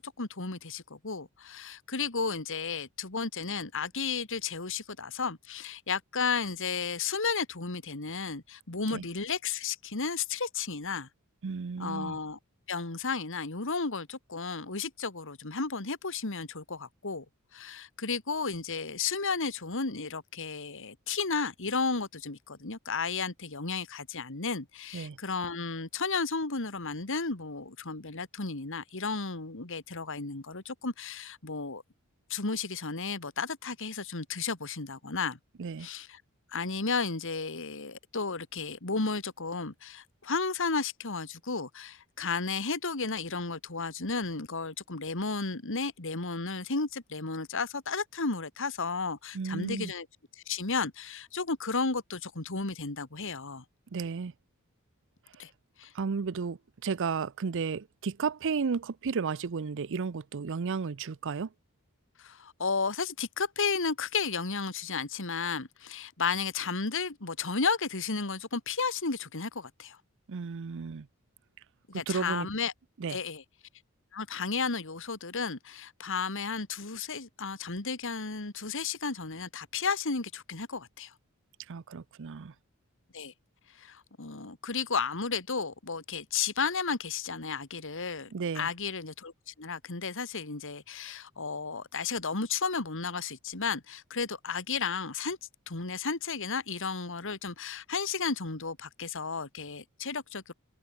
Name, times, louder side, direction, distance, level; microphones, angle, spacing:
voice 1, 0.0-11.1 11.8-12.4 12.7-17.2 17.5-31.8 32.3-35.4 35.8-36.2 36.5-50.1 50.4-53.6 55.4-55.5 55.8-55.9 62.2-70.0 71.9-72.7 73.1-73.4 74.1-81.1 83.1-83.3 83.8-88.3 88.6-95.4 95.7-100.5, left 4 dB, 65° left, 2.2 m, -33 dB
voice 2, 11.4-12.2 24.9-25.2 35.6-35.9 49.3-49.9 53.9-54.3 55.9-61.5 70.3-71.1 71.9-72.5 73.0-73.2 81.7-82.5 88.3-88.7, right 5 dB, 60° right, 0.5 m, -33 dB
head